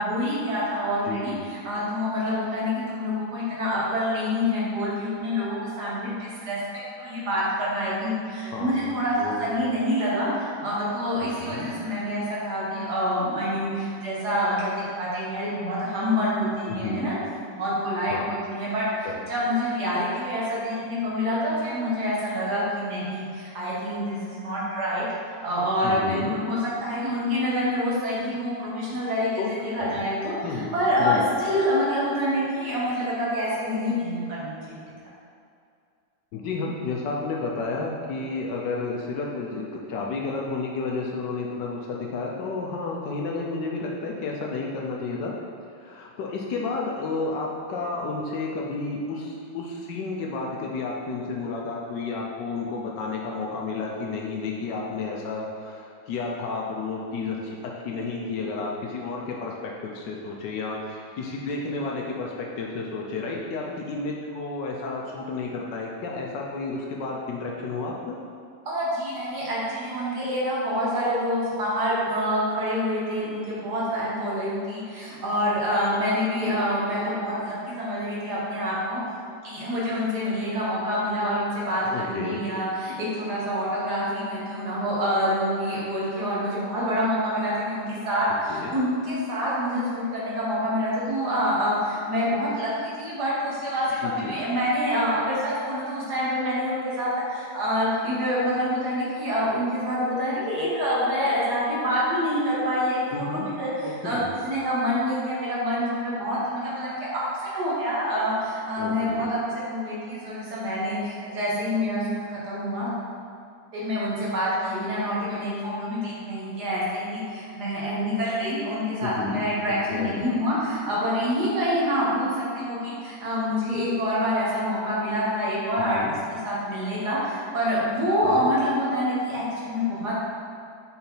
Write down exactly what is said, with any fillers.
हो ही गया था जी, ऑलरेडी। अ, तो मतलब होता है ना कि तुम लोगों को इतना अक्ल नहीं है बोल के अपने लोगों के सामने डिसरेस्पेक्टफुली बात करना आई थिंक हाँ, मुझे थोड़ा-सा वो सही नहीं लगा। अ, तो इसी ओके, वज़ह से मैंने ऐसा कहा कि अ, आई मीन जैसा मतलब दिखाते हैं बहुत हम्बल होते हैं, है ना? जी, बहुत पोलाइट हाँ, होते हैं बट करेक्ट, जब मुझे रियलिटी में ऐसा देखने को मिला तो फिर मुझे ऐसा लगा कि नहीं, I think this is not right. अ, और हुँ, बिल्कुल हो सकता है कि उनकी नज़र में वो सही हो, प्रोफेशनल तरीके से देखा ओके, जाए तो। हुँ, पर अ, राइट, स्टिल मतलब होता है ना कि अ, मुझे लगा कि ऐसे नहीं बिहेव करना चाहिए था। जी हाँ, जैसा आपने बताया कि अगर सिर्फ़ ज चाबी गलत होने की वजह से उन्होंने इतना गुस्सा दिखाया, तो हाँ, कहीं न कहीं मुझे भी लगता है कि ऐसा नहीं करना चाहिए था। तो इसके बाद अ, आपका उनसे कभी उस उस सीन के बाद कभी आपकी उनसे मुलाकात हुई या आपको उनको बताने का मौका मिला कि नहीं देखिए आपने ऐसा किया था तो वो चीज़ अच्छी अच्छी नहीं थी अगर आप किसी और के पर्सपेक्टिव से सोचे या किसी देखने वाले के पर्सपेक्टिव से सोचे राइट कि आपकी इमेज को ऐसा सूट नहीं करता है क्या ऐसा कोई उसके बाद इंटरेक्शन हुआ आपका? अ, जी नहीं, एक्चुअली उनके लिए ना बहुत सारे लोग बाहर अ, खड़े हुए थे, उनके बहुत फैन फॉलोइंग थी और अ, मैंने भी अ, मैं तो बहुत लकी समझ रही थी अपने आप को कि मुझे उनसे मिलने का मौका मिला और उनसे बात करके ओके, या एक छोटा-सा ऑटोग्राफ ही मैं क्यों ना हो अ, लूँगी बोल के और मुझे बहुत बड़ा मौका मिला था कि उनके साथ ओके, उनके साथ मुझे शूट करने का मौका मिला था। तो अ अ, मैं बहुत लकी थी बट उसके बाद से कभी जी, भी मैंने अ, अगर सच बोलूँ तो उस टाइम पे मैंने उनके साथ अ, इंटर मतलब होता है ना कि अ, उनके साथ होता है ना कि एक अ, मैं जाके बात भी नहीं कर पाई या एक फ़ोटो भी क ओके, अ, खींचने का मन नहीं किया। मेरा मन जो है बहुत मतलब होता है ना कि अपसेट हो गया। अ अ, मैं ओके, बहुत अपसेट हो गई थी। सो जैसे मैंने जैसे ही मेरा शूट खत्म हुआ फिर मैं उनसे बात किए बिना लौटी, मैंने एक फ़ोटो भी क्लिक नहीं किया, ऐसे ही मैं अ, निकल गई, उनके साथ तो मेरा इंटरेक्शन राइट, नहीं हुआ। अ, पर यहीं कहीं हाँ, बोल सकती हूँ कि अ, मुझे एक और बार ऐसा मौका मिला था, एक और जी, आर्टिस्ट के साथ मिलने का, पर वो अ, ओके, मतलब होता है ना कि एक्चुअली में बहुत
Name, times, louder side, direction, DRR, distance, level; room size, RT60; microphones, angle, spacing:
voice 1, 0.0-6.6 7.0-17.2 17.6-30.3 30.7-34.8 68.7-79.0 79.4-104.2 104.4-112.9 113.7-126.0 126.3-130.1, equal, 55° right, -7 dB, 1.8 m, -26 dB
voice 2, 8.5-9.5 11.4-11.7 16.7-17.0 18.1-18.3 19.0-19.2 25.8-26.4 29.4-29.5 29.8-30.0 30.4-30.7 31.0-31.2 36.3-45.3 45.8-57.6 57.8-68.2 81.9-82.4 88.5-88.8 94.0-94.4 103.1-103.5 103.8-104.3 108.8-109.3 119.0-120.4 125.9-126.2 128.2-128.5, left 3 dB, 70° left, -1 dB, 1.2 m, -31 dB
5.5 x 3.9 x 4.4 m, 2.4 s
omnidirectional pair, 2.1 m